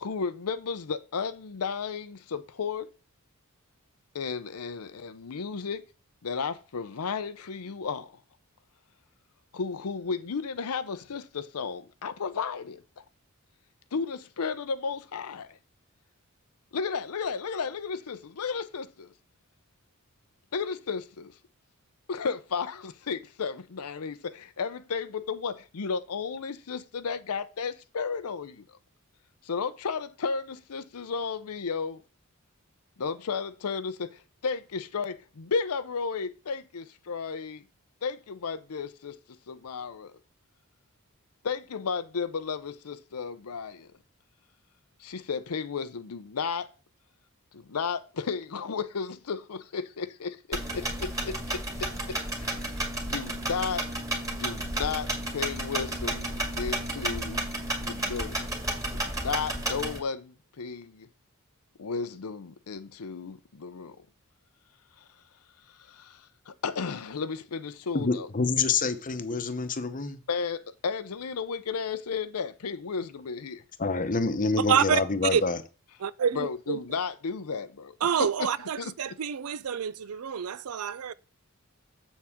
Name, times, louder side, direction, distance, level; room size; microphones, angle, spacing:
voice 1, 0.0-2.9 4.1-5.8 6.2-8.1 9.5-12.8 13.9-15.6 16.7-19.1 20.5-21.3 22.1-28.6 29.5-32.0 33.0-34.2 34.4-37.6 38.0-39.2 39.5-40.1 41.4-43.9 45.0-46.7 47.5-52.7 53.1-53.8 54.4-57.4 57.8-58.5 58.9-61.1 61.8-64.0 65.9-66.2 66.5-68.3 70.3-73.6 76.3-78.5 78.8-78.9, left 5 dB, 80° left, 0.6 m, -33 dB
sound 1, 50.5-60.0, right 1 dB, 15° right, 2.1 m, -32 dB
voice 2, 67.9-70.2 73.8-75.6, left 4 dB, 40° left, 0.9 m, -27 dB
voice 3, 74.7-75.4 76.0-76.8 78.0-81.1, right 7 dB, 75° right, 0.5 m, -27 dB
7.4 x 7.1 x 3.6 m
head